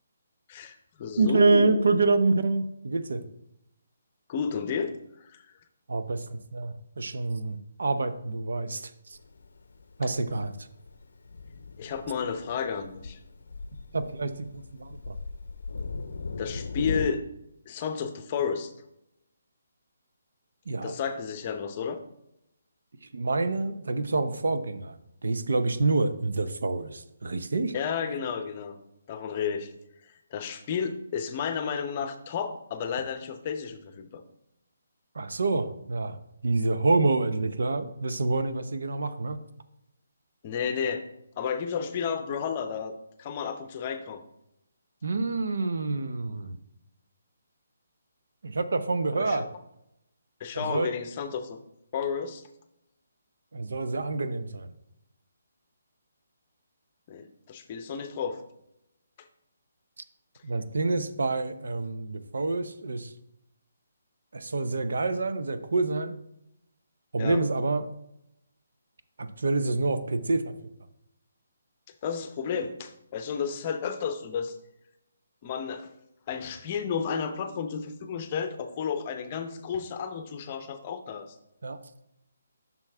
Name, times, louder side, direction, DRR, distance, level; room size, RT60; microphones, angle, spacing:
voice 1, 0.5-1.8 4.3-5.4 11.8-13.2 16.4-17.2 17.7-18.7 20.8-22.0 27.7-28.8 29.1-29.7 30.3-34.2 40.4-41.0 41.4-42.9 43.2-44.2 49.1-49.5 50.4-51.6 51.9-52.4 57.1-58.4 67.2-67.4 72.0-74.5 75.4-75.9 76.3-81.3, left 6 dB, 35° left, 8 dB, 0.6 m, -32 dB
voice 2, 1.2-3.2 5.9-9.2 10.0-10.5 13.9-15.2 20.7-20.9 23.1-25.0 25.2-27.7 35.1-36.2 36.4-39.4 45.0-46.6 48.4-49.5 50.5-50.9 53.5-54.7 60.4-63.1 64.3-66.2 67.1-67.9 69.2-70.5 81.6-81.8, right 3 dB, 75° right, 10 dB, 0.6 m, -27 dB
Thunder, 9.1-17.1, left 4 dB, 75° left, 0.5 m, -38 dB
7.0 x 6.2 x 3.3 m, 0.82 s
hypercardioid pair, 155°, 0 cm